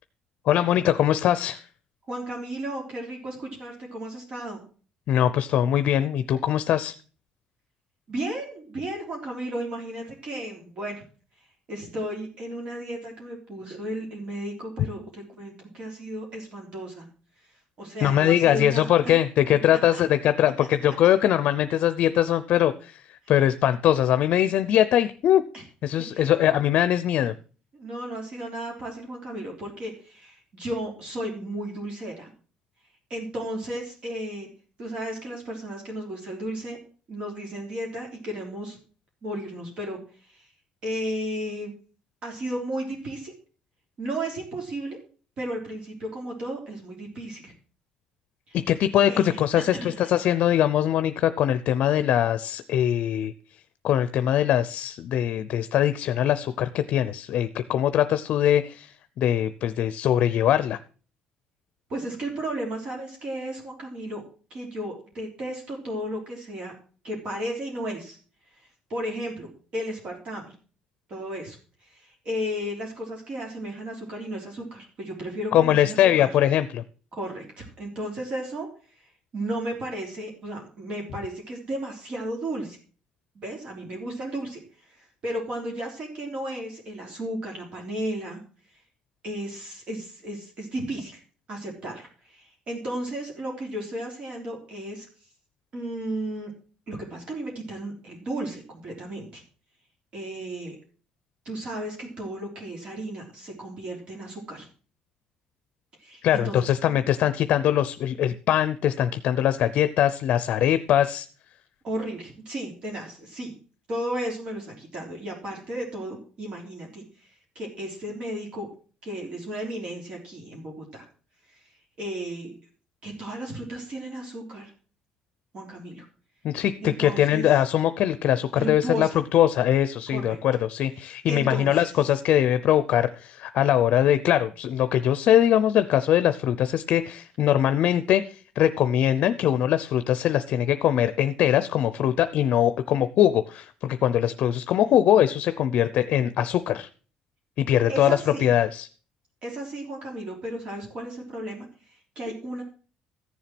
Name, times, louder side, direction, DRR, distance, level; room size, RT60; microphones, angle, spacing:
voice 1, 0.5-1.6 5.1-6.9 18.0-25.4 25.8-27.3 48.5-53.3 53.8-60.8 75.5-76.8 106.2-111.3 126.4-146.9 147.6-148.9, left 11 dB, 60° left, 12 dB, 0.6 m, -22 dB
voice 2, 2.1-4.6 8.1-11.0 11.7-17.1 17.4-17.5 17.8-19.1 19.7-20.0 20.6-20.7 21.0-21.1 23.2-23.4 25.5-25.6 26.1-26.4 27.7-32.3 33.1-34.5 34.8-36.8 37.1-38.8 39.2-40.5 40.8-41.7 42.2-43.3 44.0-45.0 45.4-47.5 48.5-48.6 49.1-50.4 61.9-64.2 64.5-66.7 67.0-68.2 68.5-68.6 68.9-70.5 71.1-71.6 71.8-76.3 77.1-78.7 78.9-82.8 83.4-88.4 89.2-91.2 91.5-95.1 95.7-96.5 96.9-99.4 100.1-100.8 101.5-104.7 106.0-106.7 111.8-113.6 113.9-118.7 119.0-121.0 121.5-121.6 122.0-122.5 123.0-124.7 125.5-126.1 126.8-127.4 128.6-129.2 130.1-130.4 131.3-131.8 147.9-148.5 149.4-152.6, right 1 dB, 45° right, 1 dB, 3.5 m, -34 dB
14.0 x 7.2 x 6.0 m, 0.40 s
cardioid pair, 155°, 3 cm